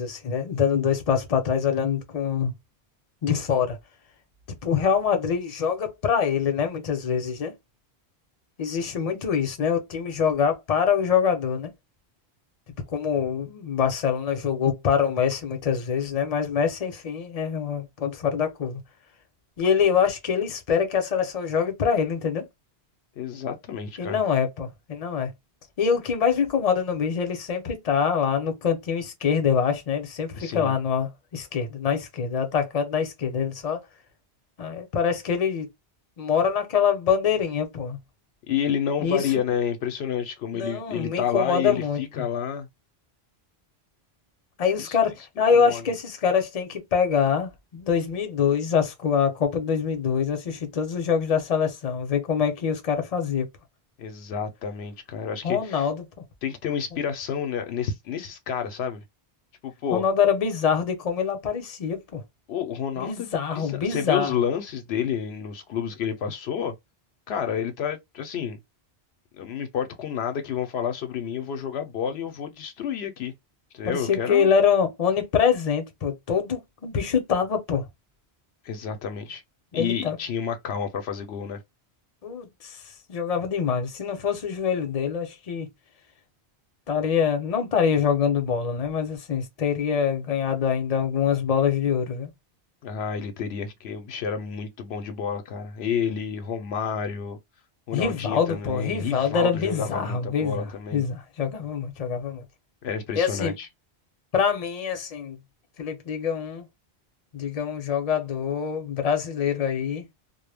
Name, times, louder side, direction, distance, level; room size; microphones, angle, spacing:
voice 1, 0.0-2.5 3.2-3.8 4.6-7.5 8.6-11.7 12.9-18.8 19.6-22.5 24.0-25.3 25.8-33.8 34.6-35.7 36.2-38.0 39.0-39.3 40.5-42.0 44.6-53.5 55.4-56.0 59.9-62.2 63.0-64.3 73.8-77.9 79.7-80.2 82.2-82.8 83.1-85.7 86.9-92.3 97.9-100.6 100.9-102.4 103.1-103.5 104.3-105.4 105.8-106.7 107.3-110.1, left 7 dB, 40° left, 0.7 m, -25 dB
voice 2, 23.2-24.2 30.3-30.7 38.5-42.7 44.8-45.0 45.5-45.9 54.0-55.9 56.4-59.0 59.6-60.0 62.5-66.7 67.3-68.6 69.4-73.3 73.7-74.5 78.6-79.4 79.7-81.6 92.8-97.4 97.9-101.0 102.8-103.7, left 7 dB, 80° left, 0.8 m, -30 dB
2.1 x 2.0 x 3.3 m
omnidirectional pair, 1.1 m